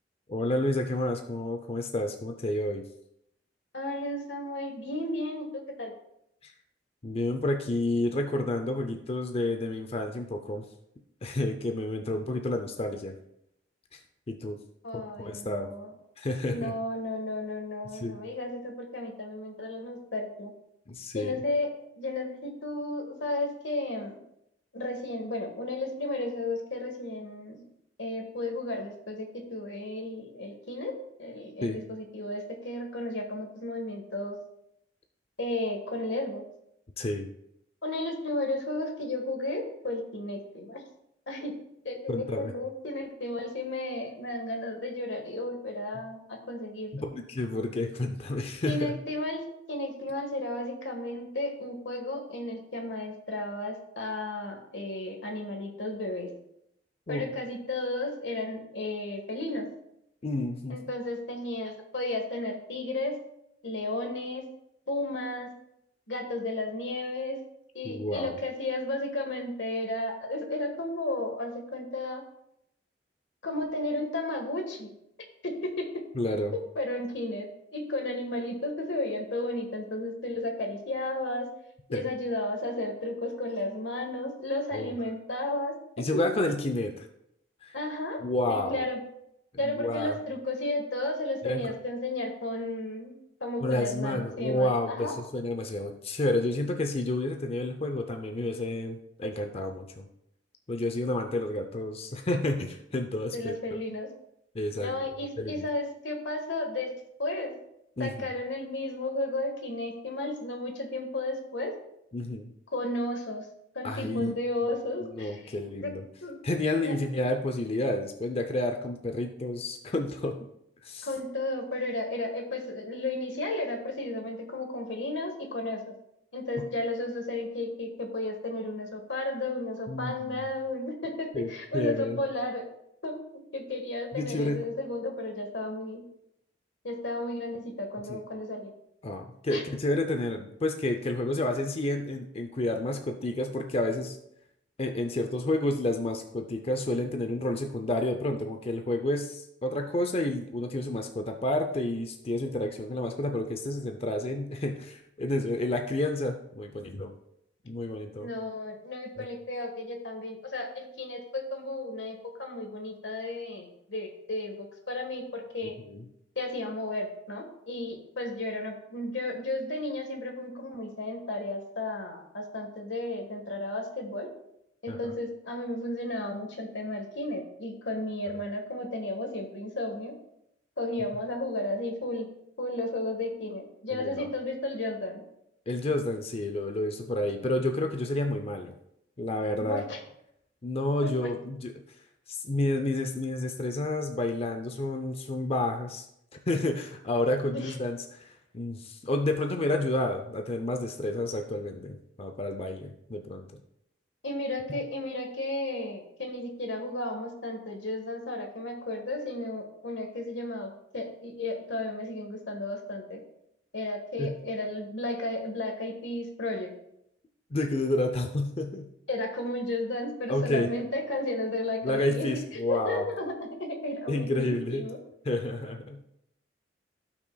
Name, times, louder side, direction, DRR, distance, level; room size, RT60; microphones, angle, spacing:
voice 1, 0.3-2.8 6.4-6.5 7.0-10.6 11.2-13.1 13.9-14.0 14.3-14.6 15.2-15.7 16.2-16.7 18.0-18.2 20.9-21.4 31.6-31.8 37.0-37.3 42.1-42.5 46.9-48.9 57.1-57.2 60.2-60.8 67.8-68.3 76.1-76.5 81.9-82.0 84.7-84.9 86.0-87.1 87.6-87.7 88.2-88.9 89.6-90.2 91.4-91.6 93.6-100.1 100.7-103.5 104.5-104.9 105.4-105.6 108.0-108.3 112.1-112.5 113.8-114.3 115.1-116.0 116.4-120.3 120.8-121.1 129.9-130.4 131.3-132.2 134.1-134.6 138.1-138.2 139.0-144.2 144.8-157.1 157.6-158.3 159.2-159.3 165.9-166.0 174.9-175.1 183.9-184.3 185.7-188.7 189.2-189.8 190.6-191.7 192.3-196.0 196.5-203.5 214.2-214.3 217.5-218.9 220.3-220.7 221.8-223.1 224.1-224.8 225.2-226.0, left 1 dB, 35° left, 5 dB, 0.6 m, -30 dB
voice 2, 3.7-5.9 14.8-15.9 16.5-20.5 21.1-24.2 24.7-27.6 28.0-34.4 35.4-36.4 37.8-40.8 41.3-41.5 41.8-47.0 48.7-56.3 57.1-59.7 60.7-63.2 63.6-64.5 64.9-65.5 66.1-67.4 67.7-72.2 73.4-74.9 75.4-76.0 76.7-81.5 81.9-85.7 86.1-86.5 87.7-88.2 88.5-89.0 89.6-93.1 93.4-95.1 103.3-104.1 104.8-106.9 107.2-107.5 108.0-111.7 112.7-113.5 113.7-115.5 115.8-115.9 116.2-116.4 116.8-116.9 121.0-125.9 126.3-132.6 133.0-136.0 136.8-138.7 139.5-139.6 158.2-165.8 166.3-174.3 174.8-180.1 180.8-182.3 182.6-185.2 189.6-190.0 191.0-191.3 197.4-197.7 204.2-213.2 213.7-216.7 219.1-225.0, left 2 dB, 85° left, 3 dB, 1.6 m, -33 dB
16.0 x 5.9 x 2.3 m, 0.77 s
head